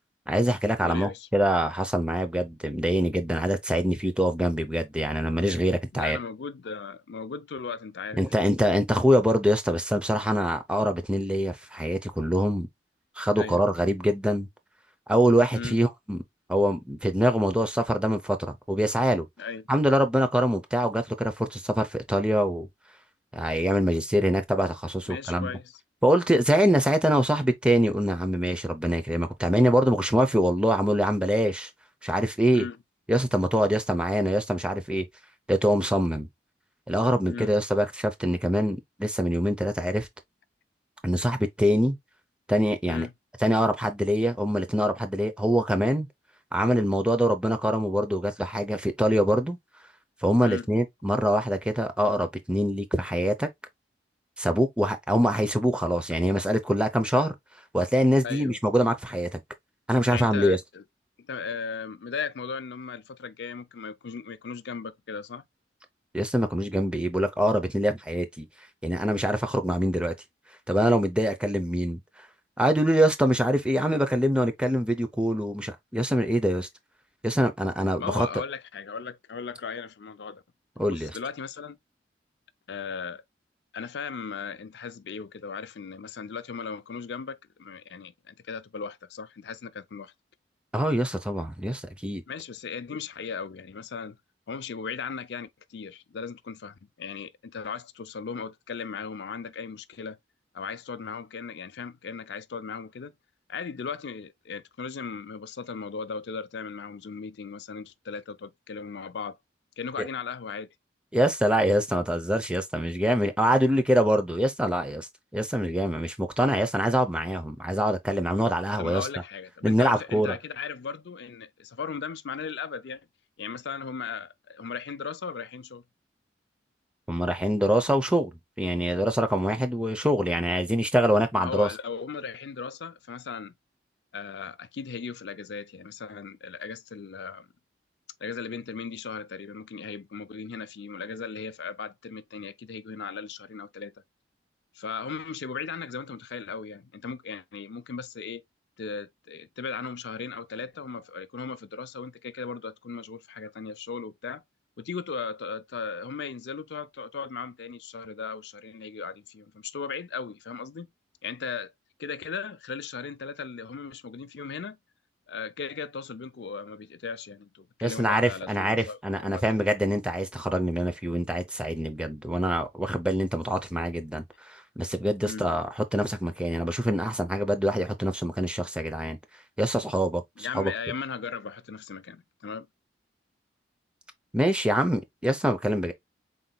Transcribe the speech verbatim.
عايز احكي لك على قول لي يا موقف باشا. كده حصل معايا بجد مضايقني جدا، عايزك تساعدني فيه وتقف جنبي بجد، يعني انا ماليش غيرك انت لا، انا عارف. موجود موجود طول الوقت، انت عارف. انت انت انت اخويا برضه يا اسطى، بس انا بصراحه انا اقرب اتنين ليا في حياتي كلهم خدوا ايوه. قرار غريب جدا. اول واحد امم. فيهم هو في دماغه موضوع السفر ده من فتره وبيسعى له. ايوه. الحمد لله ربنا كرمه وبتاع، وجات له كده فرصه سفر في ايطاليا، وهيعمل ماجستير هناك تبع تخصصه ماشي والكلام ده. كويس. فقلت زعلنا ساعتها انا وصاحبي التاني، قلنا يا عم ماشي ربنا يكرمك وبتاع، مع اني برضه ما كنتش موافق والله، عمال له يا عم بلاش مش عارف ايه. امم. يا اسطى طب ما تقعد يا اسطى معانا يا اسطى مش عارف ايه. لقيته هو مصمم. الاغرب من كده امم. يا اسطى بقى اكتشفت ان كمان لسه من يومين ثلاثه عرفت ان صاحبي التاني، تاني امم. يعني تاني اقرب حد ليا، هما الاتنين اقرب حد ليا، هو كمان عمل الموضوع ده وربنا كرمه برضه وجات له حاجه في ايطاليا برضه. فهما امم. الاتنين مره واحده كده اقرب اتنين ليك في حياتك سابوك، وه... هم هيسيبوك خلاص، يعني هي مساله كلها كام شهر وهتلاقي الناس دي ايوه. مش موجوده معاك في حياتك. انا مش عارف يعني انت اعمل ايه يا اسطى. انت آه، مضايقك موضوع ان هم الفتره الجايه ممكن ما يكونوش ما يكونوش جنبك وكده، صح؟ يا اسطى ما كانوش جنبي ايه، بقول لك اقرب اتنين ليا في حياتي. يعني انا مش عارف اخرج مع مين دلوقتي. طب انا لو متضايق اكلم مين؟ قعدوا يقولوا لي يا اسطى مش عارف ايه، يا عم بكلمنا ونتكلم فيديو كول ومش عارف. يا اسطى من ايه ده يا اسطى؟ يا اسطى انا انا أنا ما هو بخطط. اقول لك حاجه، اقول لك اقول لك رايي انا في الموضوع ده. قول لي يا بص اسطى. دلوقتي مثلا، آه، انا فاهم آه، انت حاسس بايه وكده، وعارف ان مثلا دلوقتي هم لو ما كانوش جنبك م- يعني انت كده هتبقى لوحدك، صح؟ انت حاسس انك هتكون لوحدك. اه يا اسطى طبعا يا اسطى اكيد. ماشي، بس هي دي مش حقيقه قوي، يعني مثلا هم مش هيبقوا بعيد عنك يعني كتير، ده لازم تكون فاهم. يعني انت لو عايز توصل لهم او تتكلم معاهم او عندك اي مشكله او عايز تقعد معاهم كانك يعني فاهم كانك عايز تقعد معاهم وكده، عادي دلوقتي. يعني التكنولوجيا مبسطه الموضوع ده، وتقدر تعمل معاهم زوم ميتنج مثلا انتوا الثلاثه وتقعدوا تتكلموا مع بعض كانكم قاعدين على القهوه عادي. يا اسطى لا يا اسطى ما تهزرش يا اسطى، مش جامد، قعدوا يقولوا لي كده برضه يا اسطى، لا يا اسطى يا اسطى مش جامد، مش مقتنع يا اسطى، انا عايز اقعد معاهم، عايز اقعد اتكلم معاهم، نقعد على طب القهوه يا هقول لك اسطى، حاجه، طب انت بنلعب انت كوره. اكيد عارف برضو ان سفرهم ده مش معناه للابد يعني. يعني مثلا هم هم رايحين دراسه ولا رايحين شغل؟ هم رايحين دراسه وشغل، يعني دراسه رقم واحد وشغل، يعني عايزين يشتغلوا هناك مع ما هو الدراسه. لو هم رايحين دراسه فمثلا آه، اكيد هيجوا في الاجازات، يعني مثلا الاجازه ال- الاجازه اللي بين ترمين دي شهر تقريبا، ممكن هيبقوا موجودين هنا فيه، والاجازه اللي هي في بعد الترم التاني اكيد هيجوا هنا على الاقل شهرين او ثلاثه. فهم مش هيبقوا بعيد عنك زي ما انت متخيل قوي، يعني انت ممكن يعني ممكن بس ايه ت- ت- تبعد عنهم شهرين او ثلاثه، هم في يكونوا هم في الدراسه وانت كده كده برضه هتكون مشغول في حاجه تانية في شغل وبتاع، وتيجوا ت- ت- ت- هم ينزلوا تقعد تقعد معاهم تاني الشهر ده او الشهرين اللي هيجوا قاعدين فيهم، فمش تبقى بعيد قوي، فاهم قصدي؟ يعني انت كده كده خلال الشهرين ثلاثه اللي هم مش موجودين فيهم هنا، آه، كده كده التواصل بينكم ما بيتقطعش، يعني انتوا يس بتكلموا انا بعض عارف على انا زوم عارف مثلا انا انا فاهم واتساب. بجد ان انت عايز تخرجني من اللي انا فيه، وانت عايز تساعدني بجد، وانا واخد بالي ان انت متعاطف معايا جدا. بس بجد يا امم. اسطى حط نفسك مكاني، انا بشوف ان احسن حاجه بجد الواحد يحط نفسه مكان الشخص يا جدعان. يا اسطى اصحابك يا عم اصحابك يا عم انا هجرب احط نفسي مكانك، تمام. ماشي يا عم يا اسطى انا بتكلم بجد.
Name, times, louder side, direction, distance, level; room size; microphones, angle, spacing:
voice 1, 0.3-6.2 8.2-12.7 13.2-14.5 15.1-16.2 16.5-19.3 19.7-22.7 23.3-25.5 26.0-31.7 32.0-32.7 33.1-35.1 35.5-36.3 36.9-40.1 41.0-42.0 42.5-43.1 43.4-46.1 46.5-49.6 50.2-53.5 54.4-57.3 57.7-59.4 59.9-60.6 66.1-68.5 68.8-70.1 70.7-72.0 72.6-76.7 77.2-78.3 80.8-81.1 90.7-92.2 111.1-119.1 119.6-120.3 127.1-131.7 167.8-179.2 179.6-180.7 184.3-185.9, equal, 5° right, 0.6 m, -24 dB
voice 2, 0.8-1.3 5.9-8.2 13.4-13.6 15.5-15.8 19.4-19.6 25.1-25.7 32.5-32.8 37.3-37.5 42.9-43.1 50.4-50.7 58.2-58.6 60.1-60.8 61.2-65.4 78.0-80.4 80.9-81.8 82.7-83.2 83.7-90.1 92.3-94.2 94.5-100.2 100.5-103.1 103.5-109.4 109.8-110.7 118.8-123.0 123.4-125.8 131.4-133.5 134.1-137.5 138.2-143.9 144.7-148.4 148.8-154.4 154.8-160.9 161.2-161.7 162.0-164.8 165.3-169.4 175.2-175.5 180.4-182.7, left 5 dB, 70° left, 0.4 m, -37 dB
5.7 x 3.9 x 2.2 m
head